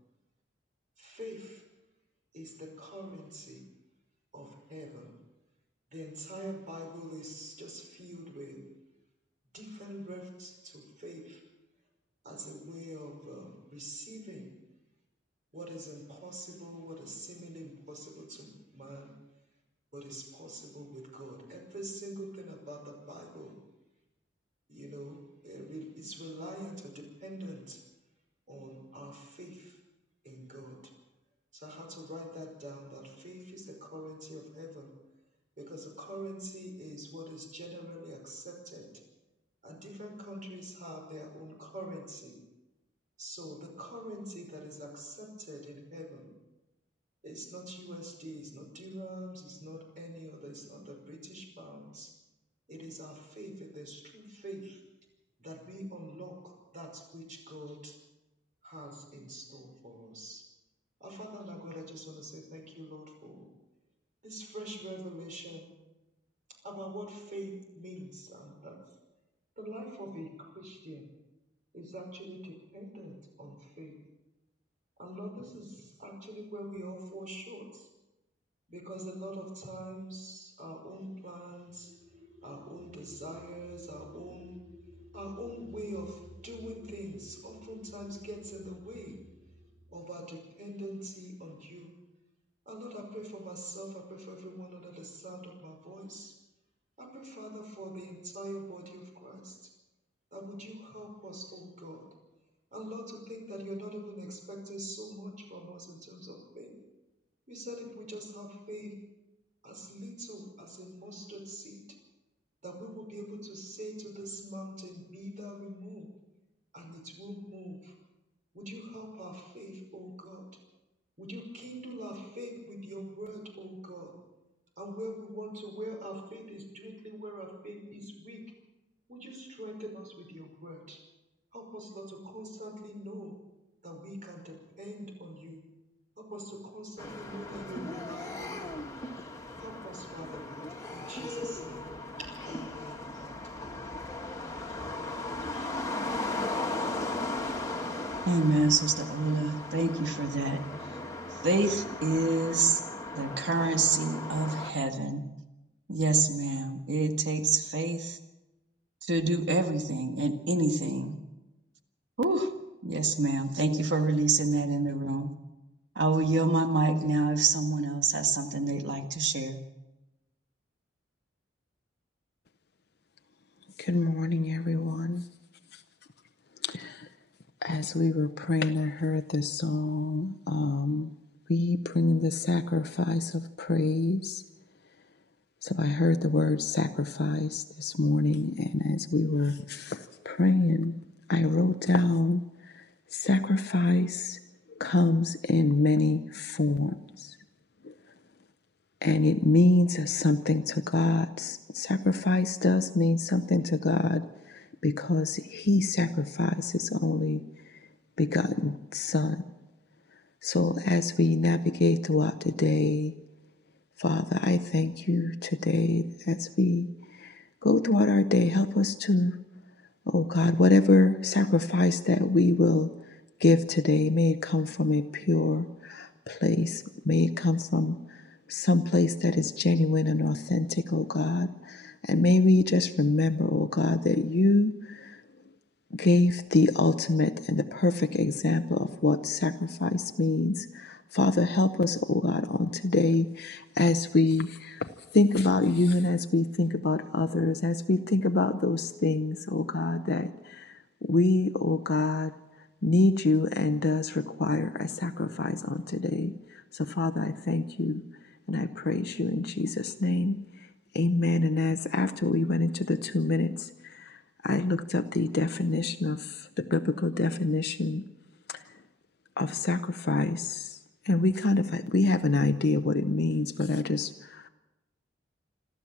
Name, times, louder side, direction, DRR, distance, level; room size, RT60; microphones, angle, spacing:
voice 1, 1.0-1.6 2.3-3.6 4.3-5.1 5.9-8.6 9.5-11.4 12.2-14.5 15.5-19.1 19.9-23.5 24.7-27.8 28.5-29.8 30.2-30.8 31.5-34.9 35.6-38.9 39.6-42.4 43.2-46.3 47.2-52.1 52.7-54.8 55.4-58.0 58.6-60.4 61.0-63.5 64.2-65.7 66.6-68.8 69.6-71.0 71.7-73.9 75.0-77.9 78.7-81.9 82.4-84.6 85.1-89.2 89.9-91.9 92.7-96.3 97.0-99.7 100.3-102.0 102.7-106.7 107.5-108.9 109.6-111.8 112.6-116.1 116.7-117.9 118.5-120.4 121.2-124.1 124.8-128.4 129.1-131.0 131.5-133.3 133.8-135.6 136.2-138.8 139.6-140.5 140.9-141.9 142.4-144.0 144.5-145.2 145.5-145.8, equal, 45° right, 2 dB, 5.7 m, -44 dB
sound 1, 81.7-90.0, left 1 dB, 90° right, 5.8 m, -53 dB
sound 2, 137.0-154.7, left 2 dB, 20° left, 2.0 m, -37 dB
voice 2, 148.3-150.6 151.4-152.8 153.2-155.2 155.9-158.2 159.0-161.2 162.2-162.5 162.8-165.3 166.0-169.6, right 3 dB, 70° right, 7 dB, 1.8 m, -27 dB
voice 3, 173.8-175.3 175.7-175.8 176.6-177.1 177.6-181.1 181.5-184.4 185.6-190.9 191.3-192.9 193.1-194.4 194.8-197.4 197.8-197.9 199.0-207.4 208.2-209.5 210.4-213.1 214.0-219.4 220.1-222.9 223.4-235.2 235.9-252.3 252.8-258.0 258.5-260.7 260.9-268.0 268.5-268.6 269.4-270.8 271.0-274.5, left 2 dB, 60° left, 8 dB, 0.7 m, -26 dB
27.0 x 13.5 x 7.3 m, 1.0 s
head